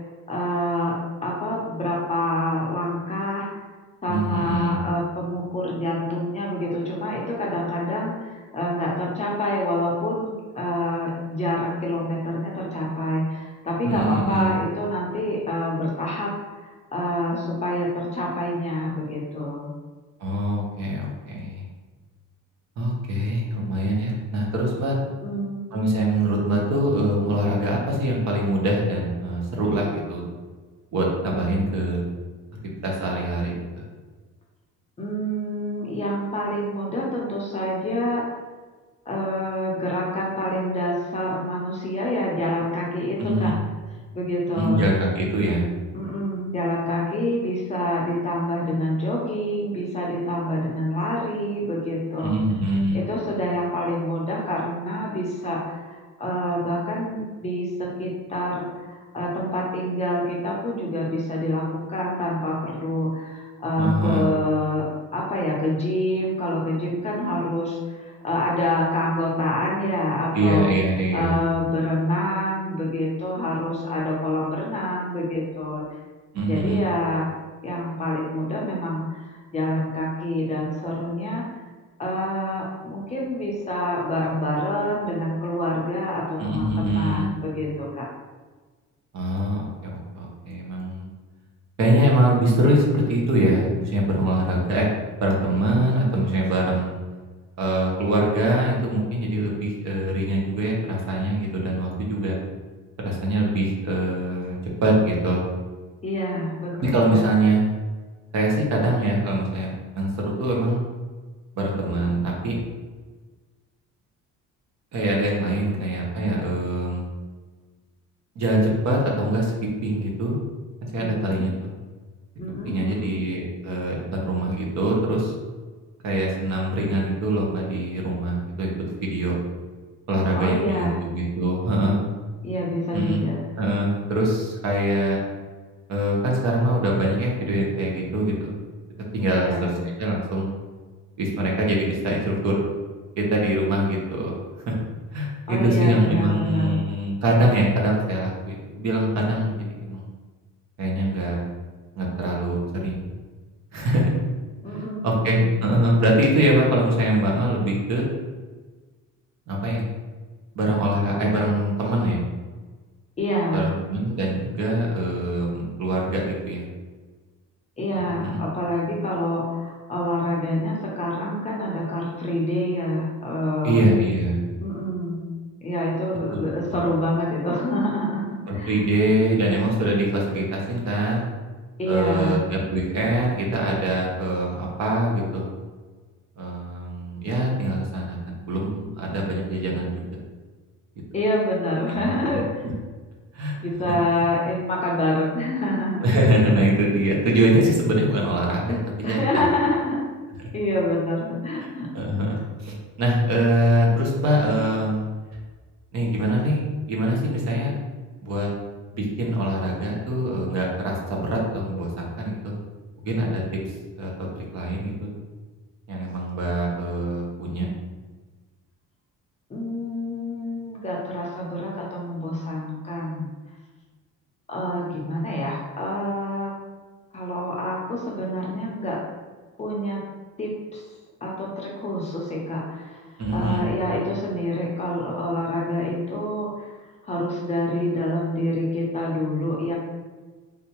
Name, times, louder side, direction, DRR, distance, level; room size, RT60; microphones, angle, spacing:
voice 1, 0.3-1.0 1.2-3.5 4.0-19.7 25.2-25.6 35.0-38.2 39.1-43.5 44.1-44.8 45.9-52.4 52.9-70.7 71.1-75.8 76.5-77.3 77.6-81.4 82.0-88.1 106.0-107.2 115.4-115.8 121.0-121.5 122.4-123.1 130.3-131.0 132.4-133.4 139.3-139.7 145.5-146.8 154.6-155.5 163.2-163.7 167.8-173.8 174.6-175.2 175.6-178.9 181.8-182.4 191.1-192.6 193.6-196.1 198.7-198.8 199.0-200.1 200.5-201.9 202.1-202.4 219.5-223.3 224.5-226.5 227.1-229.0 229.6-230.0 230.4-230.8 231.2-233.0 233.3-236.7 237.0-239.7, left 1 dB, 20° left, -3 dB, 0.6 m, -27 dB
voice 2, 4.1-4.8 13.8-14.5 20.2-21.6 22.8-24.9 25.7-30.2 30.9-32.0 32.8-33.8 43.2-43.6 44.5-45.7 52.2-53.0 63.8-64.3 70.3-71.4 76.3-76.8 86.4-87.3 89.1-91.1 91.8-94.9 95.2-96.9 97.6-102.4 103.0-105.4 106.7-107.6 108.3-109.7 109.9-110.8 111.5-112.5 114.9-117.0 118.4-119.5 119.8-120.4 120.9-121.7 122.6-125.3 126.0-128.7 129.0-129.3 130.1-132.0 132.9-133.2 133.6-135.2 135.9-138.5 139.1-139.7 140.0-140.5 141.2-142.6 143.2-144.3 144.7-144.8 145.1-150.1 150.8-151.4 152.0-153.1 153.7-154.1 154.7-158.0 159.5-159.9 160.5-162.2 163.5-166.6 167.9-168.4 173.6-174.4 176.3-176.4 176.7-176.8 178.5-181.3 181.9-185.5 186.4-190.0 191.9-192.4 193.3-193.6 196.0-198.8 199.1-199.4 201.9-205.1 205.9-206.6 206.9-207.7 208.2-208.5 208.9-212.5 213.0-213.4 214.0-215.1 215.9-217.7 233.2-233.7, right 1 dB, 60° right, -2 dB, 0.9 m, -23 dB
3.5 x 2.6 x 2.9 m, 1.3 s
cardioid pair, 140°, 31 cm